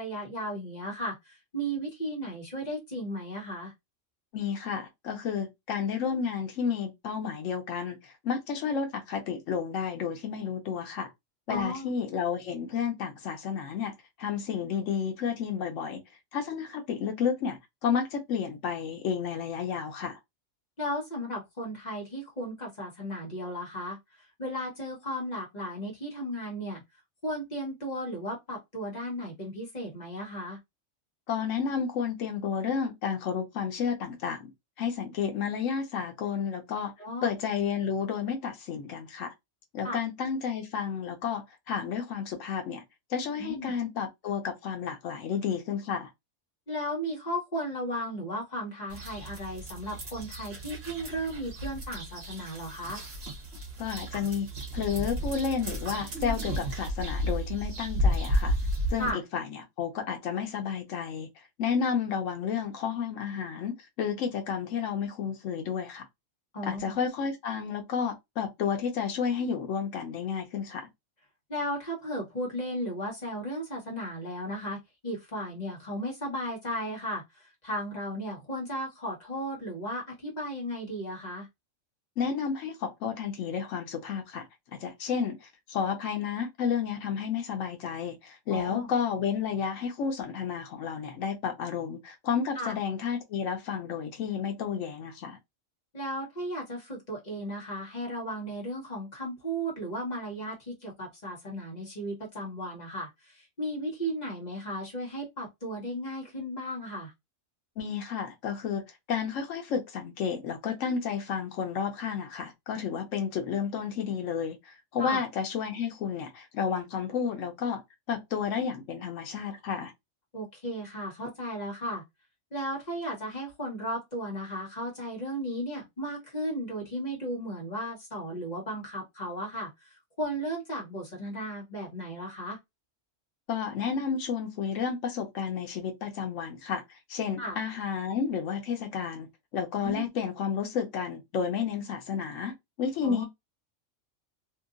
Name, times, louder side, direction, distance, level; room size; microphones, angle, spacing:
voice 1, 0.0-3.7 11.5-11.9 20.8-24.0 24.4-26.8 27.2-30.6 37.0-37.3 39.8-40.0 43.4-43.7 46.7-53.0 59.0-59.2 66.5-67.0 71.5-81.5 88.5-88.9 92.5-92.8 95.9-107.1 115.0-115.2 120.3-122.0 122.5-132.6 137.4-137.6 139.8-140.1 143.0-143.2, equal, 35° left, 1.3 m, -35 dB
voice 2, 4.3-11.1 11.5-13.9 14.2-16.0 16.3-20.2 31.3-34.5 34.8-36.9 37.2-39.3 39.7-42.8 43.1-46.1 53.8-58.6 58.9-61.3 61.6-66.0 66.6-70.9 82.2-84.5 84.8-95.4 107.8-108.8 109.1-117.8 118.1-119.9 133.5-136.8 137.1-139.3 139.5-142.5 142.8-143.2, left 7 dB, 85° left, 1.0 m, -31 dB
sound 1, 48.9-59.1, equal, 50° right, 1.0 m, -33 dB
2.8 x 2.6 x 2.4 m
omnidirectional pair, 1.3 m